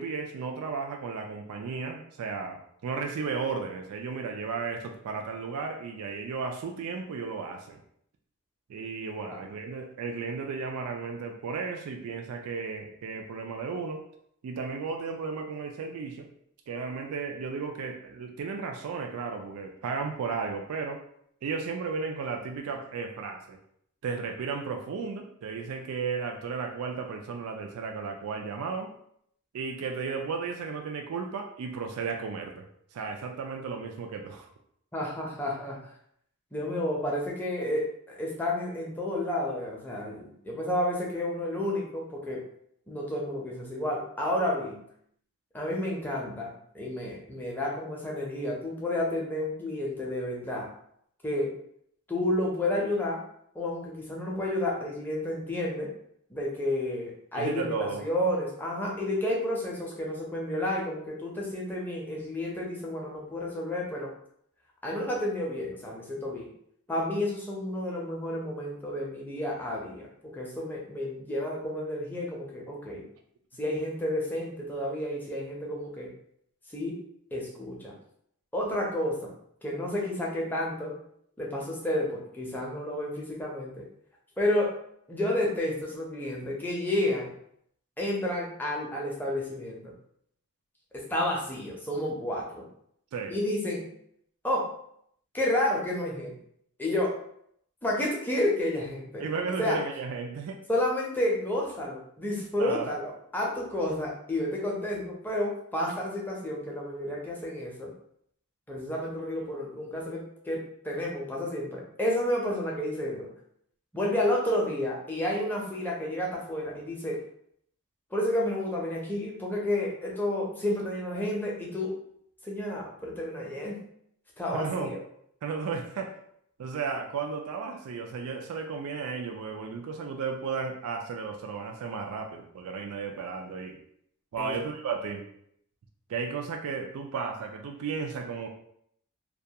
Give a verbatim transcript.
U P S no trabaja con la compañía, o sea, no recibe órdenes. Ellos, mira, lleva esto para tal lugar y ya ellos a su tiempo ellos lo hacen. Y bueno, el cliente, el cliente te llama realmente por eso y piensa que, que es el problema de uno. Y también cuando tiene problemas con el servicio, que realmente yo digo que tienen razones, claro, porque pagan por algo, pero ellos siempre vienen con la típica eh, frase. Te respiran profundo, te dicen que tú eres la cuarta persona o la tercera con la cual llamaron, y que te, después te dice que no tiene culpa y procede a comerte. O sea, exactamente lo mismo que tú. Dios mío, parece que eh, están en, en todos lados. eh, O sea, yo pensaba a veces que uno es el único, porque no todo el mundo piensa igual. Ahora bien, a mí me encanta y me, me da como esa energía. Tú puedes atender a un cliente de verdad, que tú lo puedas ayudar, o aunque quizás no lo pueda ayudar, el cliente entiende de que hay Entiende todo. limitaciones, ajá, y de que hay procesos que no se pueden violar, y como que tú te sientes bien, el cliente dice, bueno, no puedo resolver, pero a mí me lo ha atendido bien, o sea, me siento bien. Para mí esos son uno de los mejores momentos de mi día a día, porque eso me, me lleva como energía y como que, ok, si hay gente decente todavía y si hay gente como que sí escucha. Otra cosa, que no sé quizá qué tanto le pasa a ustedes, porque quizás no lo ven físicamente, pero yo detesto esos clientes que llegan, entran al, al establecimiento, está vacío, somos cuatro, Sí. y dicen, oh, qué raro que no hay gente. Y yo, ¿para qué tú quieres que haya gente? ¿Y por qué O no tiene sea, aquella gente? solamente gózalo, disfrútalo, haz tu cosa y vete contento, pero pasa la situación que la mayoría que hacen eso, precisamente lo digo por un caso que, que tenemos, pasa siempre, esa misma persona que dice eso, vuelve al otro día y hay una fila que llega hasta afuera y dice, por eso es que a mí me gusta venir aquí, porque es que esto siempre está lleno de gente y tú, señora, pero te ven ayer, está vacío. Bueno, no, o sea, cuando está vacío, o sea, yo- eso le conviene a ellos, porque cualquier cosa que ustedes puedan hacer, se lo van a hacer más rápido, porque no hay nadie esperando ahí. Bueno, yo te digo a ti, que hay cosas que tú pasas, que tú piensas como,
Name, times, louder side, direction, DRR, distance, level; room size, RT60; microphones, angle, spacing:
voice 1, 0.0-7.8 8.7-14.0 14.4-16.3 16.7-21.0 21.4-23.6 24.0-28.9 29.5-32.6 32.9-34.5 57.4-58.0 93.1-93.3 99.2-100.6 102.6-102.9 124.5-124.9 125.4-126.1 126.6-133.8 134.3-135.2 136.1-138.5, right 5 dB, 75° right, 3 dB, 0.3 m, -34 dB
voice 2, 34.9-35.8 36.5-42.4 42.9-44.8 45.5-50.7 51.2-51.5 52.1-53.2 53.5-55.9 56.3-64.1 64.8-66.5 66.9-73.0 73.6-76.1 76.7-77.0 77.3-77.9 78.5-79.3 79.6-80.9 81.4-83.8 84.4-84.7 85.1-87.3 88.0-89.9 90.9-92.7 93.3-93.9 94.4-94.7 95.3-96.3 96.8-97.2 97.8-99.2 99.6-99.8 100.7-107.9 108.7-113.3 113.9-117.2 118.1-121.9 122.4-123.8 124.4-125.0 134.4-134.5, left 1 dB, 10° left, -3 dB, 0.5 m, -31 dB
2.2 x 2.2 x 2.7 m, 0.69 s
head